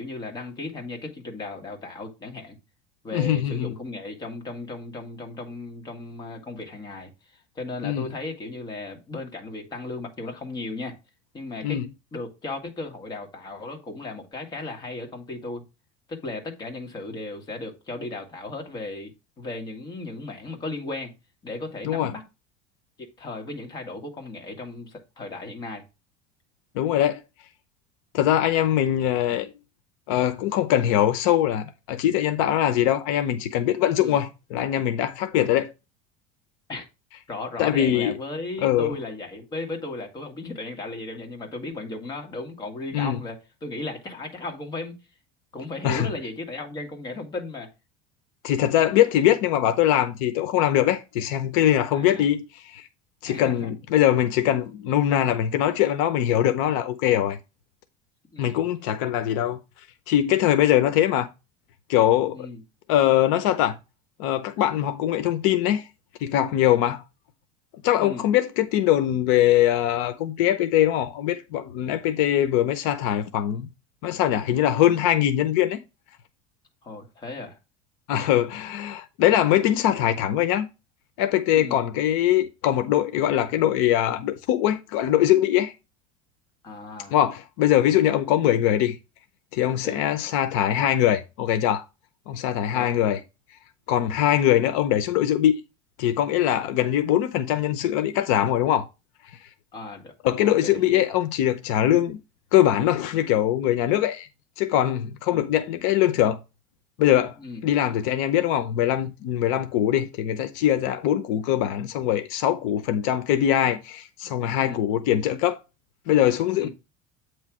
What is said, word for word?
kiểu như là, đăng ký tham gia các chương trình đào đào tạo chẳng hạn, về sử dụng công nghệ trong trong trong trong trong trong trong, a, công việc hàng ngày. Cho nên là tôi Ừm. thấy, kiểu như là, bên cạnh việc tăng lương mặc dù nó không nhiều nha, nhưng mà cái Ừm. được cho cái cơ hội đào tạo đó cũng là một cái khá là hay ở công ty tôi. Tức là tất cả nhân sự đều sẽ được cho đi đào tạo hết về về những những mảng mà có liên quan để có thể Đúng rồi. nắm bắt kịp thời với những thay đổi của công nghệ trong s thời đại hiện nay. Đúng rồi đấy. Thật ra anh em mình, ờ, ờ, cũng không cần hiểu sâu là, ờ, trí tuệ nhân tạo nó là gì đâu, anh em mình chỉ cần biết vận dụng thôi là anh em mình đã khác biệt rồi đấy. Rõ Tại rõ ràng là vì với ừ. tôi là vậy, với với tôi là tôi hông biết trí tuệ nhân tạo là gì đâu nha, nhưng mà tôi biết vận dụng nó, đúng. Còn riêng ông Ừm. là tôi nghĩ là chắc, à, chắc ông cũng phải cũng phải hiểu nó là gì chứ, tại ông dân công nghệ thông tin mà. Thì thật ra biết thì biết nhưng mà bảo tôi làm thì tôi cũng không làm được đấy, thì xem cái gì là không biết đi. Chỉ cần bây giờ mình chỉ cần nôm na là mình cứ nói chuyện với nó, mình hiểu được nó là ô kê rồi. Mình Ừm. cũng chả cần làm gì đâu. Thì cái thời bây giờ nó thế mà, kiểu, Ừm. ờ, nói sao ta? Ờ, các bạn học công nghệ thông tin ấy, thì phải học nhiều mà. Chắc là ông không Ừm. biết cái tin đồn về, ờ, công ty ép pê tê, đúng không? Ông biết bọn ép pê tê vừa mới sa thải khoảng nói sao nhỉ? Hình như là hơn hai nghìn nhân viên ấy. Ồ, thế à? Ừ, đấy là mới tính sa thải thẳng thôi nhá. ép pê tê Ừm. còn cái còn một đội, gọi là, cái đội, à, đội phụ ấy, gọi là đội dự bị ấy. À. Đúng không? Bây giờ ví dụ như ông có mười người đi, thì ông sẽ sa thải hai người, ô kê chưa? Ông sa thải hai Rồi. người, còn hai người nữa ông đẩy xuống đội dự bị, thì có nghĩa là gần như bốn mươi phần trăm nhân sự đã bị cắt giảm rồi, đúng không? À, được, Ở cái ô đội dự kê. bị ấy, ông chỉ được trả lương cơ bản thôi, như kiểu người nhà nước ấy, chứ còn không được nhận những cái lương thưởng. Bây giờ Ừm. đi làm rồi thì anh em biết, đúng không? mười lăm mười lăm cú đi, thì người ta chia ra bốn cú cơ bản, xong rồi sáu cú phần trăm ca pê i, xong rồi hai Ừm. cú tiền trợ cấp. Bây giờ xuống dự Ừm.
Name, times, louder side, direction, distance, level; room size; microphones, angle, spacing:
voice 1, 0.0-2.6 3.0-11.0 11.3-11.8 12.1-15.6 16.1-21.1 21.4-22.2 23.0-25.9 34.0-34.2 35.3-35.4 36.7-36.9 37.3-44.9 45.5-47.7 51.9-52.3 53.2-53.7 58.3-58.6 59.1-59.2 62.3-62.6 68.0-68.2 76.8-77.6 81.5-81.8 86.6-87.2 89.8-90.0 92.7-93.0 99.7-100.2 100.4-100.9 105.3-105.5 107.4-107.6 114.6-114.8 116.6-116.7, left 2 dB, 25° left, 1.8 m, -36 dB
voice 2, 3.1-3.7 7.8-8.1 11.6-11.9 21.8-22.1 26.7-27.2 28.1-29.5 30.1-35.7 37.6-38.1 38.6-38.9 42.9-43.2 45.8-46.1 48.4-52.8 53.2-57.4 58.4-59.6 60.1-61.3 61.9-62.5 62.9-63.7 64.2-65.9 66.2-67.0 67.8-73.7 74.0-75.8 78.1-80.7 81.2-85.7 87.1-89.0 89.5-91.9 92.3-93.2 93.9-95.6 96.0-98.9 100.2-102.2 102.5-104.3 104.6-106.4 107.0-107.4 107.6-115.6 116.1-116.7, left 11 dB, 75° left, 0.7 m, -22 dB
8.3 x 3.2 x 6.0 m
cardioid pair, 155°, 17 cm